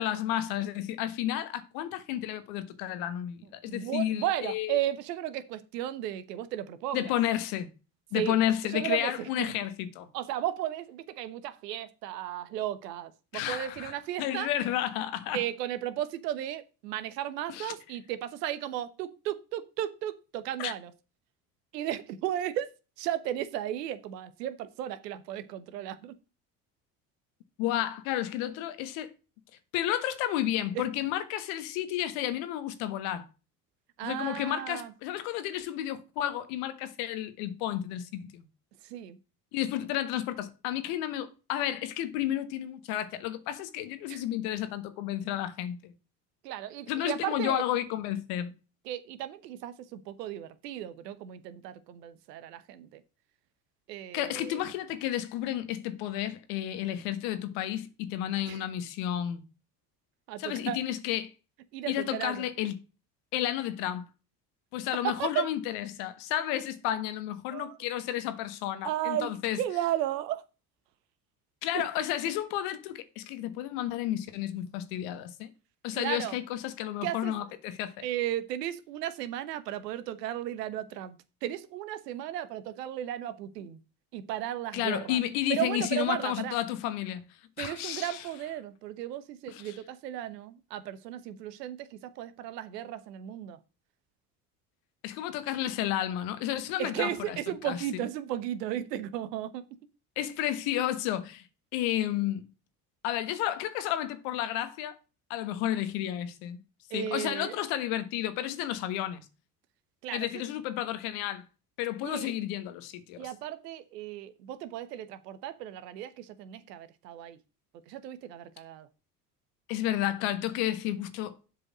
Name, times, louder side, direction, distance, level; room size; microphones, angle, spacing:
voice 1, 0.0-4.8 6.9-7.7 8.1-10.1 13.3-15.4 17.5-17.7 20.6-20.7 27.6-29.1 29.7-33.3 34.0-38.4 39.5-45.9 46.9-48.5 54.1-59.4 60.4-61.3 61.9-62.8 63.3-64.1 64.7-69.6 71.6-75.5 75.8-78.1 84.7-87.2 87.6-88.2 89.5-89.8 95.0-97.4 97.6-98.1 100.2-101.4 101.7-102.5 103.0-105.0 105.3-106.6 106.9-109.3 110.1-111.4 111.8-113.3 119.7-121.3, left 12 dB, 70° left, 1.4 m, -32 dB
voice 2, 3.7-7.0 8.1-8.4 8.7-9.5 10.1-14.5 15.3-20.9 21.7-22.7 23.0-26.2 30.7-30.8 34.0-34.9 38.8-39.2 44.1-44.2 46.4-47.6 48.8-53.0 53.9-54.6 58.5-58.6 60.3-60.8 61.7-62.4 65.0-65.5 67.5-67.8 68.8-70.4 71.7-71.8 75.9-76.4 77.0-77.3 78.0-81.2 81.4-83.8 84.1-85.2 85.5-86.5 87.6-93.6 96.8-99.6 106.9-107.5 110.0-110.3 112.0-112.3 113.2-117.4 117.9-118.9, right 12 dB, 80° right, 1.2 m, -35 dB
7.6 x 5.1 x 7.3 m
hypercardioid pair, 65°, 47 cm